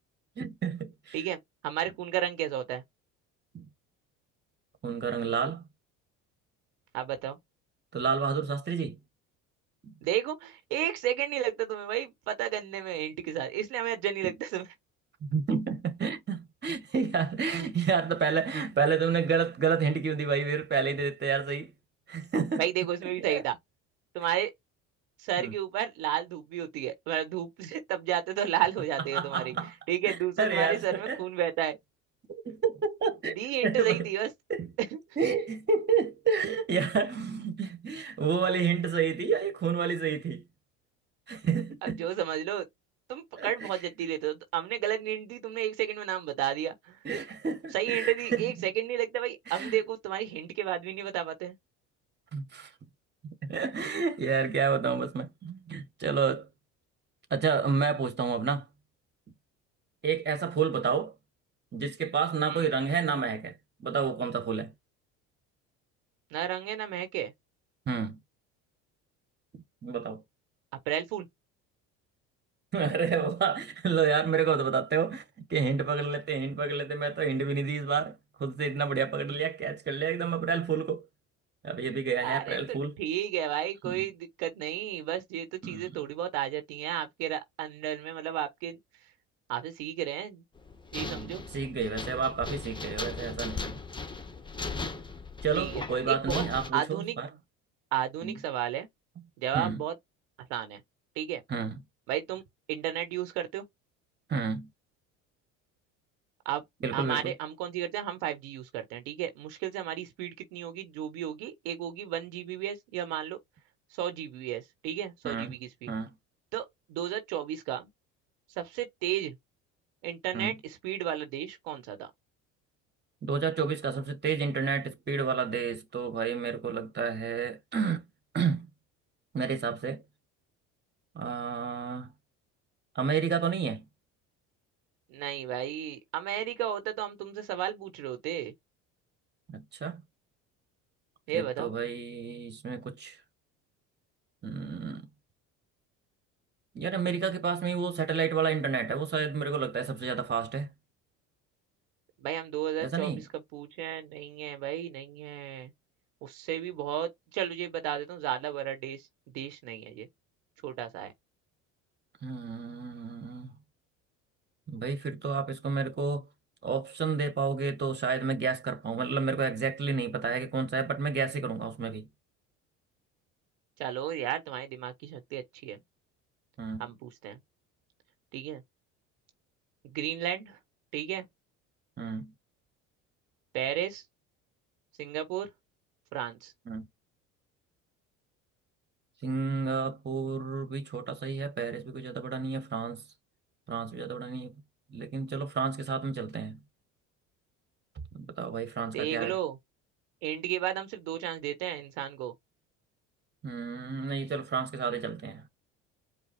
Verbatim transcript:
ठीक है, हमारे खून का रंग कैसा होता है? उनका रंग लाल। आप बताओ। तो लाल बहादुर शास्त्री जी। देखो, एक सेकंड नहीं लगता तुम्हें भाई पता करने में हिंट के साथ, इसलिए हमें अच्छा नहीं लगता तुम्हें। यार, यार तो पहले पहले तुमने गलत गलत हिंट क्यों दी भाई, फिर पहले ही दे देते यार सही। भाई देखो, इसमें भी सही था। तुम्हारे सर के हम्म। ऊपर लाल धूप भी होती है, मतलब धूप से तप जाते तो लाल हो जाते हैं तुम्हारी। ठीक है, दूसरा अरे तुम्हारे यार। सर में खून बहता है। दी हिंट सही थी बस। यार, वो वाली हिंट सही थी या ये खून वाली सही थी? अब जो समझ लो। तुम पकड़ बहुत जल्दी लेते हो, तो हमने गलत हिंट दी, तुमने एक सेकंड में नाम बता दिया। सही हिंट दी, एक सेकंड नहीं लगता भाई, हम देखो तुम्हारी हिंट के बाद भी नहीं बता पाते। यार क्या बताऊं बस मैं। चलो। अच्छा मैं पूछता हूँ अपना। एक ऐसा फूल बताओ जिसके पास ना कोई हम्म। रंग है ना महक है। बताओ वो कौन सा फूल है? ना रंग है ना महक है। हम्म। बताओ। अप्रैल फूल। अरे वाह, लो यार मेरे को तो बताते हो कि हिंट पकड़ लेते हिंट पकड़ लेते। मैं तो हिंट भी नहीं दी इस बार, खुद से इतना बढ़िया पकड़ लिया, कैच कर लिया एकदम अप्रैल फूल को। अब ये भी गया है अरे अप्रैल तो फूल। ठीक है भाई, कोई हम्म। दिक्कत नहीं, बस ये तो चीजें हम्म। थोड़ी बहुत आ जाती हैं आपके र- अंदर में, मतलब आपके आपसे सीख रहे हैं। यही समझो। सीख गए वैसे, अब आप काफी सीख गए हो वैसे, ऐसा नहीं है। चलो ठीक वो है, कोई बात एक नहीं, बहुत आप पूछो इस आधुनिक बार। आधुनिक हम्म। सवाल है। जवाब हम्म। बहुत आसान है। ठीक है। हम्म। भाई तुम इंटरनेट यूज करते हो? हम्म। अब बिल्कुल हमारे बिल्कुल। हम कौन सी करते हैं, हम फाइव जी यूज करते हैं। ठीक है, मुश्किल से हमारी स्पीड कितनी होगी, जो भी होगी, एक होगी वन जीबीपीएस, या मान लो सौ जीबीपीएस। ठीक है, सौ हम्म। जीबी की स्पीड। हम्म। तो दो हजार चौबीस का सबसे तेज हम्म। इंटरनेट स्पीड वाला देश कौन सा था? दो हज़ार चौबीस का सबसे तेज इंटरनेट स्पीड वाला देश तो भाई मेरे को लगता है मेरे हिसाब से अ, अमेरिका तो नहीं है? नहीं भाई, अमेरिका होता तो हम तुमसे सवाल पूछ रहे होते। अच्छा। ये फिर तो बताओ। भाई इसमें कुछ हम्म, यार अमेरिका के पास में ही वो सैटेलाइट वाला इंटरनेट है, वो शायद मेरे को लगता है सबसे ज्यादा फास्ट है। भाई हम ऐसा नहीं? दो हजार चौबीस का पूछे हैं, नहीं है भाई, नहीं है। उससे भी बहुत, चलो ये बता देता हूँ, ज्यादा बड़ा देश देश नहीं है ये, छोटा सा है। हम्म, भाई फिर तो आप इसको मेरे को ऑप्शन दे पाओगे तो शायद मैं गैस कर पाऊँ, मतलब मेरे को एग्जैक्टली exactly नहीं पता है कि कौन सा है, बट मैं गैस ही करूंगा उसमें भी। चलो यार, तुम्हारे दिमाग की शक्ति अच्छी है। हम्म। हम पूछते हैं। ठीक है। ग्रीनलैंड। ठीक है। हम्म। पेरिस। सिंगापुर। फ्रांस। हम्म। सिंगापुर भी छोटा सा ही है, पेरिस भी कोई ज़्यादा बड़ा नहीं है, फ्रांस फ्रांस भी ज़्यादा बड़ा नहीं है। लेकिन चलो फ्रांस के साथ में चलते हैं। बताओ भाई फ्रांस का देख क्या है? लो, एंड के बाद हम सिर्फ दो चांस देते हैं इंसान को। हम्म नहीं, चलो फ्रांस के साथ ही चलते हैं।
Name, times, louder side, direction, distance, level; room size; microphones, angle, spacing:
voice 1, 0.4-1.2 3.5-3.6 4.8-5.7 7.9-9.0 9.8-9.9 14.2-14.3 15.2-21.7 22.1-22.6 23.3-23.4 25.4-25.5 29.1-29.7 30.0-31.2 32.3-34.1 34.5-34.7 35.2-40.4 41.3-42.1 43.4-43.7 47.0-48.5 49.5-49.8 52.3-52.7 53.2-56.5 57.3-58.7 60.0-61.1 61.7-64.7 67.9-68.2 69.8-70.2 72.7-75.2 75.5-81.0 81.6-83.0 83.8-84.1 85.6-86.0 91.0-93.8 95.4-97.3 98.2-98.4 99.5-99.8 101.5-101.8 104.3-104.7 106.8-107.3 115.2-115.6 115.9-116.2 120.3-120.6 123.2-128.0 128.3-128.7 129.3-130.0 131.1-132.1 132.9-133.9 139.5-140.0 141.3-143.2 144.4-145.1 146.7-150.7 152.8-153.2 162.2-163.5 164.7-166.3 166.6-172.1 176.6-176.9 182.0-182.3 186.7-186.9 189.2-193.0 193.7-194.5 194.9-196.6 198.1-199.3 203.4-205.5, right 6 dB, 30° right, 1.4 m, -30 dB
voice 2, 1.6-2.8 6.9-7.4 10.0-14.7 17.6-17.7 22.6-23.6 24.1-24.5 25.2-31.8 33.4-34.3 34.9-35.0 41.8-42.7 43.1-47.0 47.7-51.5 62.5-62.6 66.3-67.3 70.9-71.3 82.2-88.8 89.5-90.4 90.9-91.4 95.5-96.4 96.7-97.2 97.9-98.9 99.4-99.9 100.5-100.8 101.2-101.4 102.1-102.4 102.7-103.7 106.4-106.6 106.9-113.4 114.0-115.9 116.5-117.9 118.6-119.3 120.0-122.1 135.1-138.5 141.3-141.7 152.2-153.2 153.5-155.7 156.2-159.0 159.3-160.1 160.6-161.1 173.8-175.8 176.8-177.4 178.3-178.6 179.9-180.6 180.9-181.2 183.5-184.0 185.0-185.5 186.1-186.5 198.9-199.6 200.2-202.3, right 11 dB, 75° right, 1.2 m, -32 dB
sound 1, 90.6-96.7, left 3 dB, 15° left, 1.0 m, -38 dB
5.1 x 2.3 x 4.3 m
hypercardioid pair, 75°, 37 cm